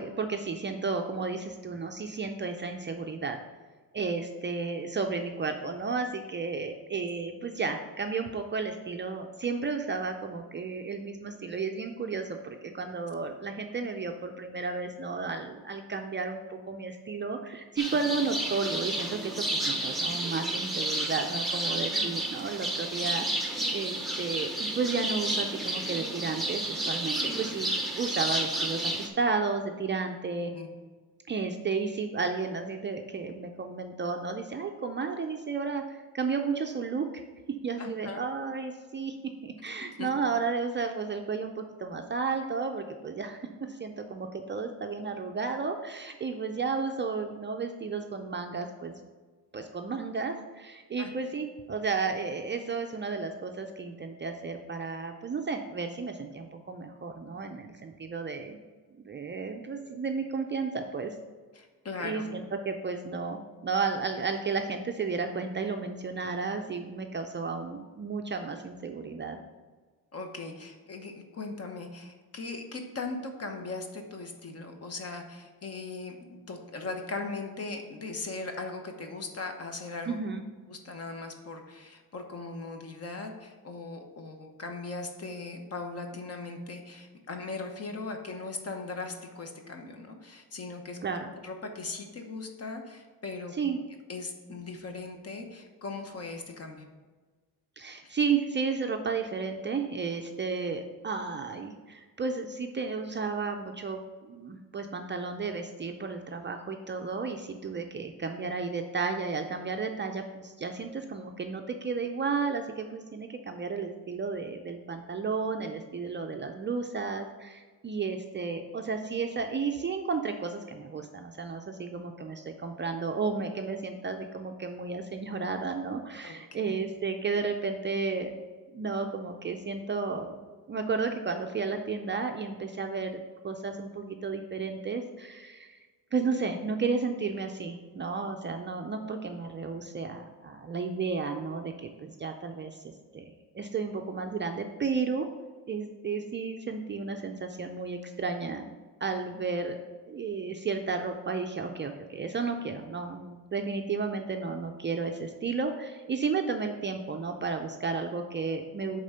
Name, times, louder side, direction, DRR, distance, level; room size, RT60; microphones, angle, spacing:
voice 1, 0.0-3.4 3.9-30.5 31.3-37.2 37.6-39.1 39.4-49.0 49.5-58.6 59.0-61.1 62.0-69.4 80.1-80.4 91.0-91.3 93.6-93.8 97.8-128.3 128.7-130.4 130.7-135.8 136.1-145.3 145.7-148.7 149.0-149.8 150.1-159.0, right 4 dB, 30° right, 4 dB, 0.4 m, -33 dB
sound 1, 17.8-29.1, right 1 dB, ahead, 0.8 m, -31 dB
voice 2, 37.8-38.2 40.0-40.1 51.0-51.1 61.5-62.3 70.1-80.2 80.7-91.0 91.4-93.5 94.1-96.8 98.0-98.1 126.2-126.4 126.6-126.7, left 3 dB, 40° left, 4 dB, 0.9 m, -39 dB
8.4 x 3.7 x 5.5 m, 1.4 s
wide cardioid pair, 175°, 37 cm